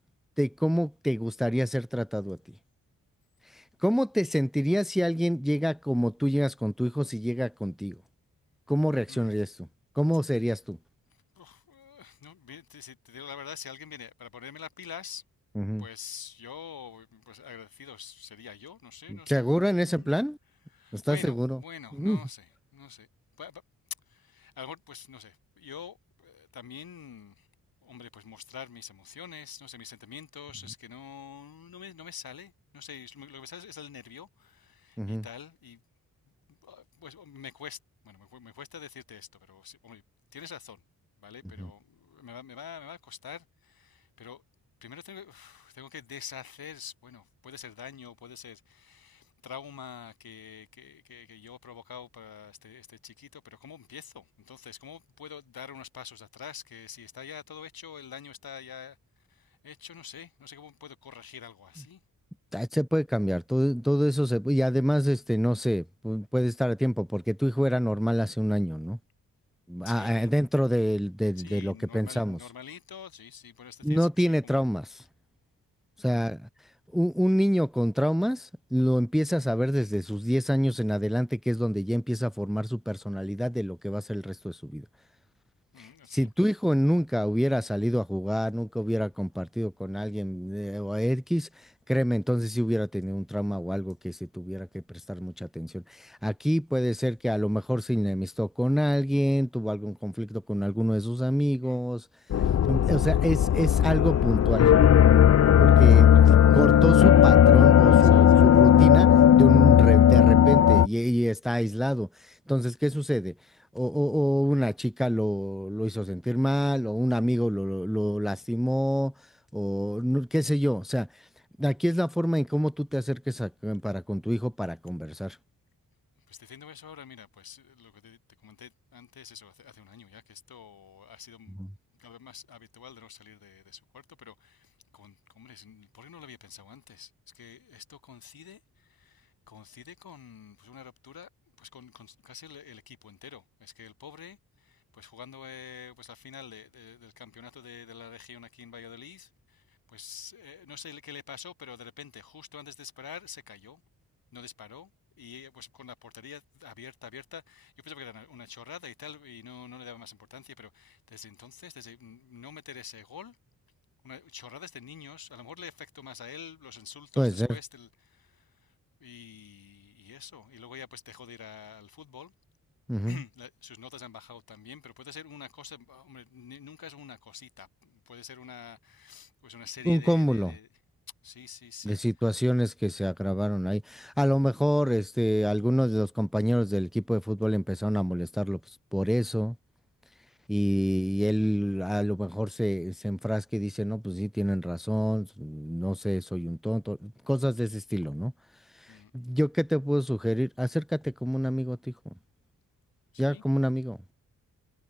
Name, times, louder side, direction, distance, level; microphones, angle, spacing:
voice 1, 0.4-2.4 3.5-8.0 8.7-9.7 10.0-10.8 15.6-15.8 19.1-20.4 20.9-21.6 22.0-22.2 35.0-35.2 62.5-69.0 69.7-72.4 73.8-75.0 76.0-76.5 76.9-84.8 85.8-102.1 102.7-104.7 105.6-113.3 113.7-119.1 119.5-121.3 121.6-125.4 131.6-131.7 167.2-167.5 172.9-173.2 179.8-180.5 181.8-189.5 190.5-198.3 198.8-201.9 203.2-204.0, equal, ahead, 1.1 m, -27 dB
voice 2, 11.4-15.2 15.8-19.4 19.7-20.1 20.7-23.1 23.4-23.6 24.1-27.5 27.8-35.8 36.5-37.8 38.0-40.0 40.3-40.8 41.2-44.4 44.8-59.0 59.3-62.0 69.8-70.3 71.4-74.6 76.1-76.2 85.7-86.3 101.6-101.8 105.8-106.0 108.0-108.4 126.3-131.6 132.0-141.3 141.6-153.8 154.3-154.9 155.2-163.4 164.0-168.7 169.0-172.3 173.0-180.7 181.2-182.0 198.9-199.1 203.1-203.4, left 8 dB, 70° left, 7.1 m, -46 dB
sound 1, 102.3-110.9, left 9 dB, 45° left, 0.6 m, -17 dB
cardioid pair, 70°, 37 cm